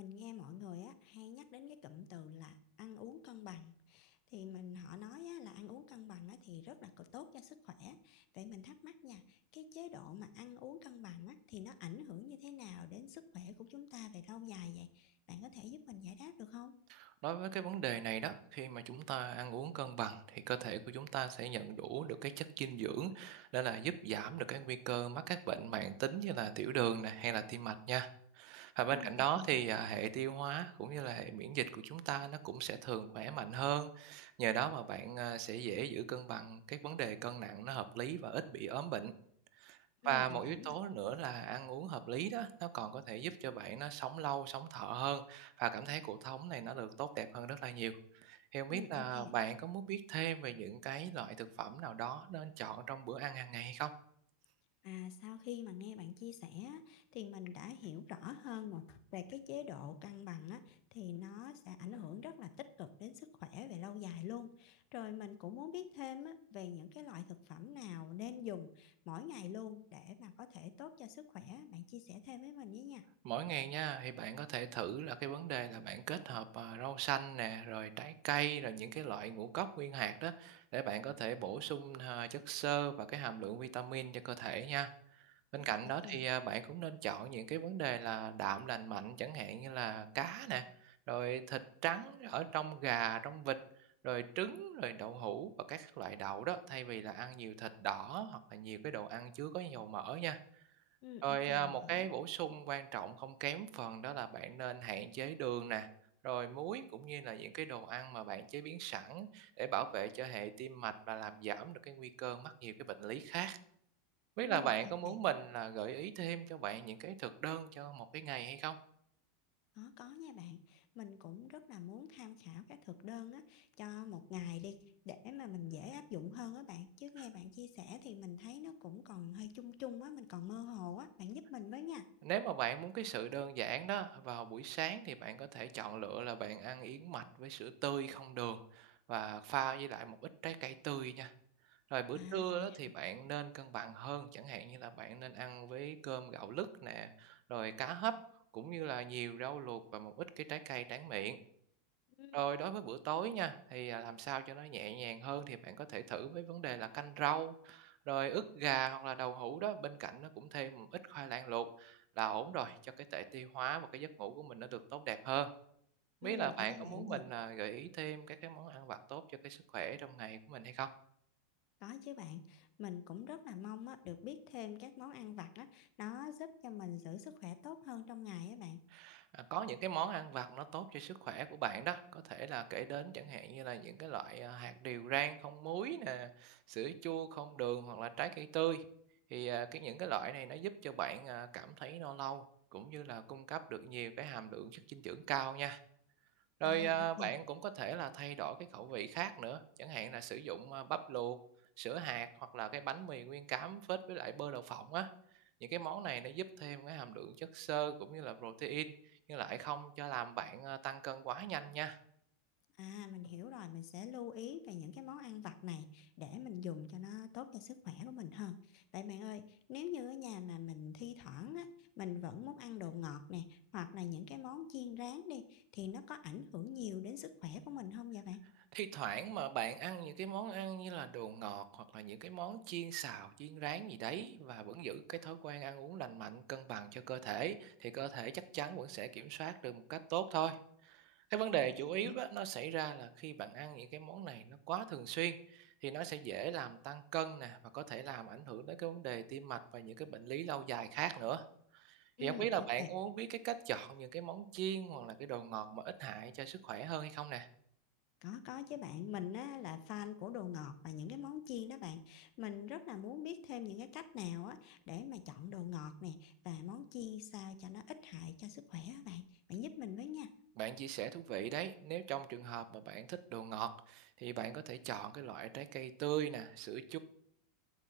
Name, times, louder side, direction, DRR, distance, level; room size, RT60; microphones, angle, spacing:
voice 1, 0.0-16.7 28.9-29.5 40.0-40.7 48.7-49.3 54.8-62.5 62.8-73.0 85.7-85.8 86.0-86.2 101.0-102.1 114.4-114.7 115.0-115.2 119.8-132.1 142.1-142.8 152.2-152.4 166.2-167.2 171.8-178.8 196.6-197.3 212.8-228.4 242.0-242.2 252.2-252.5 252.8-252.9 258.2-270.3, left 11 dB, 55° left, 12 dB, 1.0 m, -46 dB
voice 2, 16.9-28.1 28.3-39.1 39.6-39.8 40.0-53.9 73.2-93.6 94.0-100.6 101.2-105.9 106.2-113.6 114.4-118.8 127.2-127.3 132.2-140.2 140.4-141.3 141.9-148.1 148.5-151.4 152.3-165.5 166.2-170.9 178.9-188.9 189.3-192.4 192.7-195.8 196.6-201.4 201.8-205.1 205.6-208.9 209.3-212.0 228.7-251.4 251.7-257.5 270.6-277.0, right 12 dB, 55° right, 14 dB, 0.9 m, -40 dB
14.0 x 6.2 x 4.1 m, 0.66 s
hypercardioid pair, 100°, 0 cm